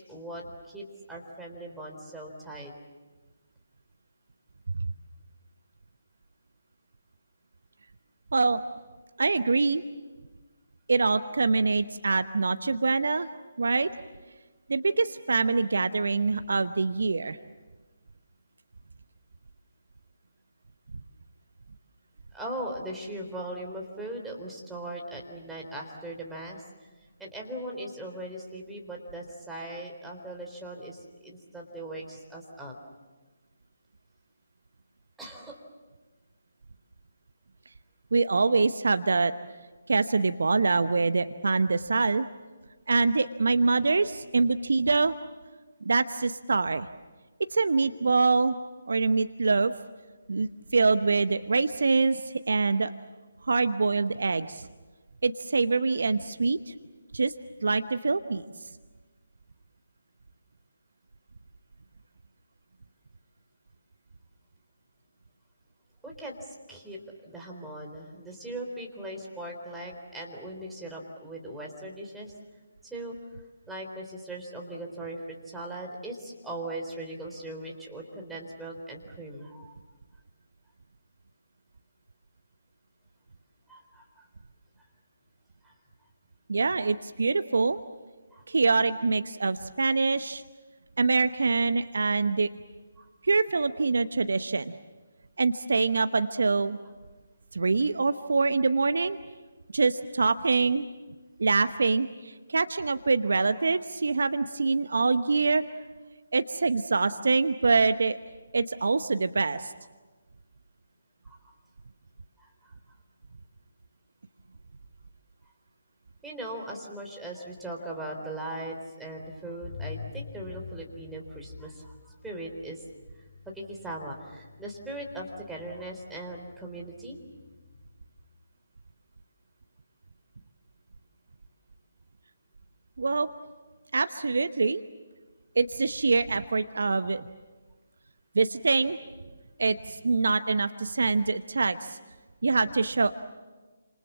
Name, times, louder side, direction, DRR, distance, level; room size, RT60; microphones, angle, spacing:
voice 1, 0.1-2.7 22.3-26.6 27.2-32.7 35.2-35.6 66.0-72.3 72.9-73.1 73.7-79.7 83.7-84.3 85.6-85.7 88.3-88.4 93.0-93.1 111.2-111.5 112.4-112.7 116.2-122.8 123.5-127.2, right 1 dB, 5° right, -1 dB, 3.9 m, -39 dB
voice 2, 9.2-9.8 10.9-13.3 13.6-13.9 14.7-17.4 38.1-39.3 39.9-42.3 42.9-45.2 45.8-46.9 47.5-48.6 48.9-49.7 50.3-52.9 53.5-54.7 55.2-56.7 57.1-57.3 57.6-58.4 86.5-87.8 88.5-90.4 91.0-92.5 93.2-94.7 95.4-96.8 97.5-99.2 99.7-100.9 101.4-105.6 106.3-108.2 108.5-109.7 133.0-133.3 133.9-134.8 135.6-137.2 138.3-139.0 139.6-142.0 142.4-143.1, right 4 dB, 70° right, 11 dB, 0.9 m, -25 dB
sound 1, 119.6-128.1, left 5 dB, 55° left, 3.9 m, -46 dB
29.0 x 27.0 x 7.4 m, 1.3 s
figure-of-eight pair, 150°, 0 cm